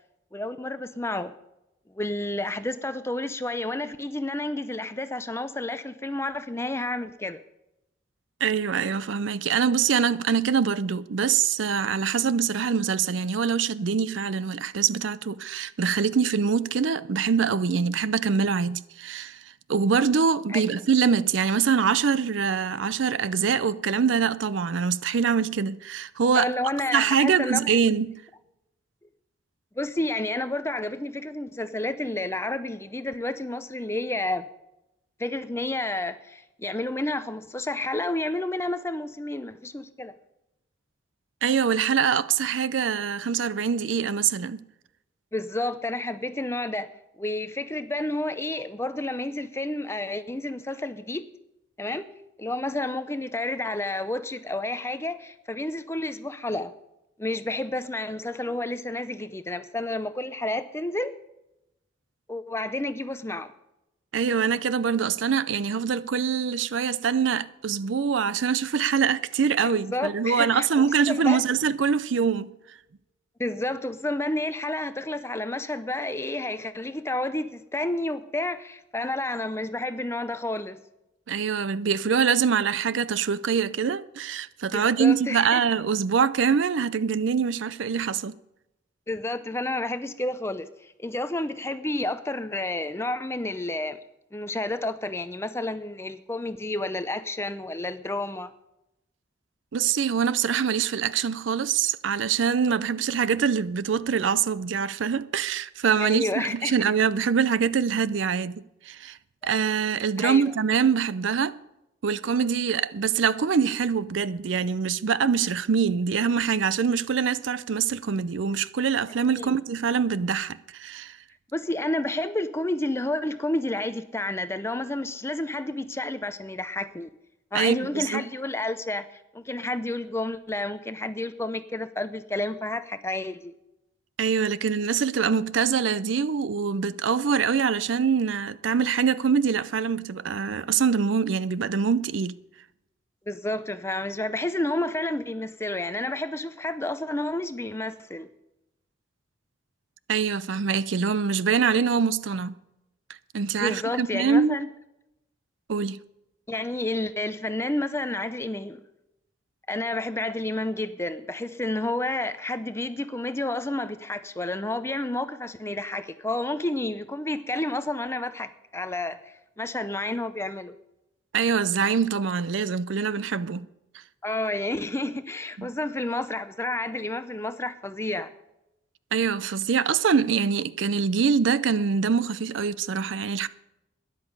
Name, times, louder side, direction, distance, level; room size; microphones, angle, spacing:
voice 1, 0.3-1.3 1.9-7.4 20.5-20.7 26.3-27.8 29.8-34.5 35.2-40.1 45.3-46.9 47.2-51.3 51.8-52.1 52.4-56.7 57.2-61.1 62.3-63.5 69.6-71.4 73.4-80.8 84.7-85.6 89.1-94.0 94.3-98.5 106.0-106.7 110.2-110.5 119.4-119.5 121.5-127.1 127.5-133.5 143.3-148.3 153.6-154.7 156.5-158.8 159.7-170.8 174.2-178.3, left 2 dB, 15° left, 0.5 m, -30 dB
voice 2, 8.4-19.4 19.7-26.5 26.9-28.2 41.4-44.6 64.1-72.5 81.3-88.3 99.7-109.2 109.4-111.5 112.0-121.2 127.5-128.2 134.2-142.3 150.1-152.6 153.3-154.6 155.7-156.0 171.3-173.6 175.6-175.7 179.1-183.5, right 6 dB, 85° right, 0.5 m, -24 dB
12.5 x 10.5 x 5.3 m
head